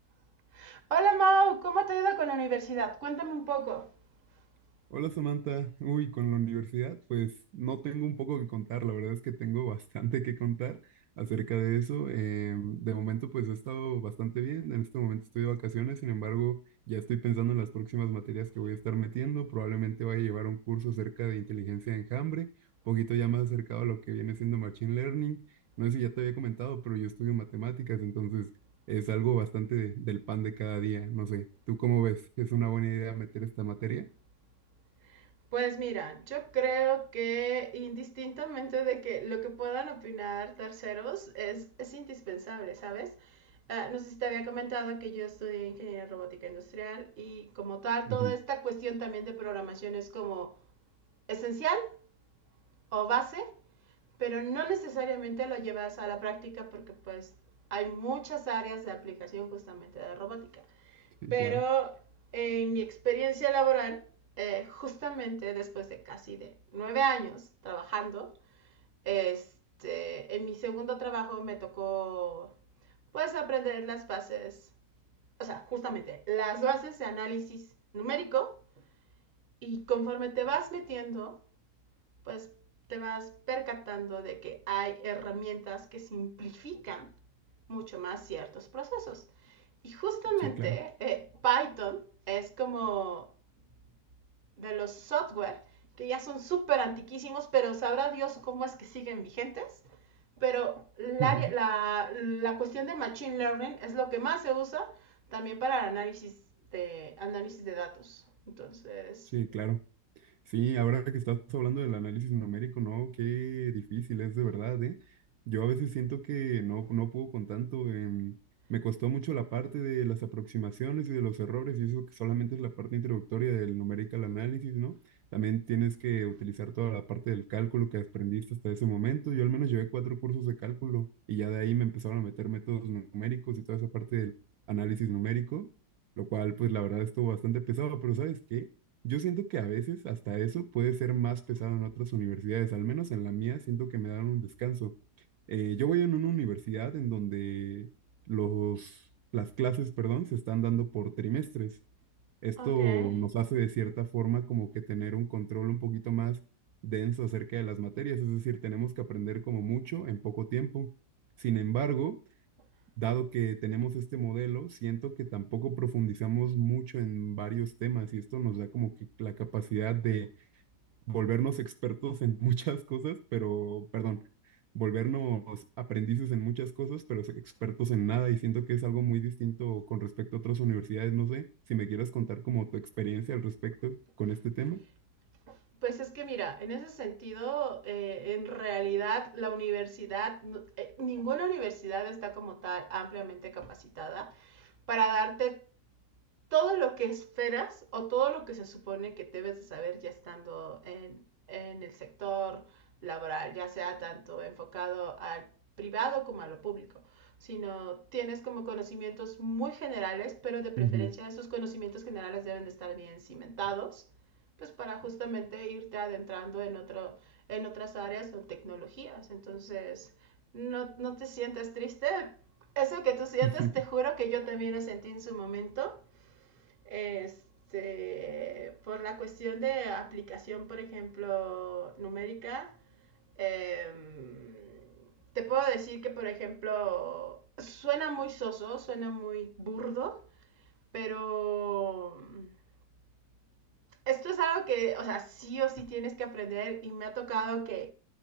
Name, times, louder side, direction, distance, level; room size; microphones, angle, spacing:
voice 1, 0.5-3.9 35.1-35.2 35.5-43.2 43.7-50.5 51.3-52.0 52.9-53.5 54.2-57.3 57.7-60.6 60.9-61.0 61.3-62.0 62.3-64.1 64.4-68.3 69.1-69.5 69.8-72.5 73.1-74.6 75.4-77.7 77.9-78.5 79.6-81.4 82.3-82.6 82.9-87.1 87.7-89.5 89.8-93.3 94.6-95.6 96.0-99.7 100.4-105.0 105.3-106.3 106.7-109.3 152.6-153.1 185.5-185.6 185.8-195.6 196.5-201.2 201.5-202.6 203.0-205.5 205.8-206.9 207.2-214.0 214.6-217.2 217.5-220.1 220.5-222.3 222.8-226.0 226.9-227.4 227.7-232.7 233.4-235.1 235.3-240.2 240.9-242.5 244.1-247.9, right 8 dB, 45° right, 0.8 m, -34 dB
voice 2, 4.9-10.8 11.2-16.6 16.9-22.5 22.9-25.4 25.8-28.5 28.9-34.1 48.1-48.3 61.2-61.6 90.4-90.7 101.2-101.5 109.3-109.8 110.5-115.0 115.5-118.3 118.7-124.9 125.3-134.3 134.7-135.7 136.2-138.7 139.0-144.9 145.5-147.9 148.3-149.0 149.3-151.8 152.4-156.4 156.8-160.9 161.4-162.2 163.0-168.9 169.2-170.3 171.1-174.2 174.7-184.8 210.8-211.1 223.4-223.7, right 11 dB, 70° right, 1.0 m, -32 dB
11.5 x 4.2 x 4.5 m
omnidirectional pair, 1.8 m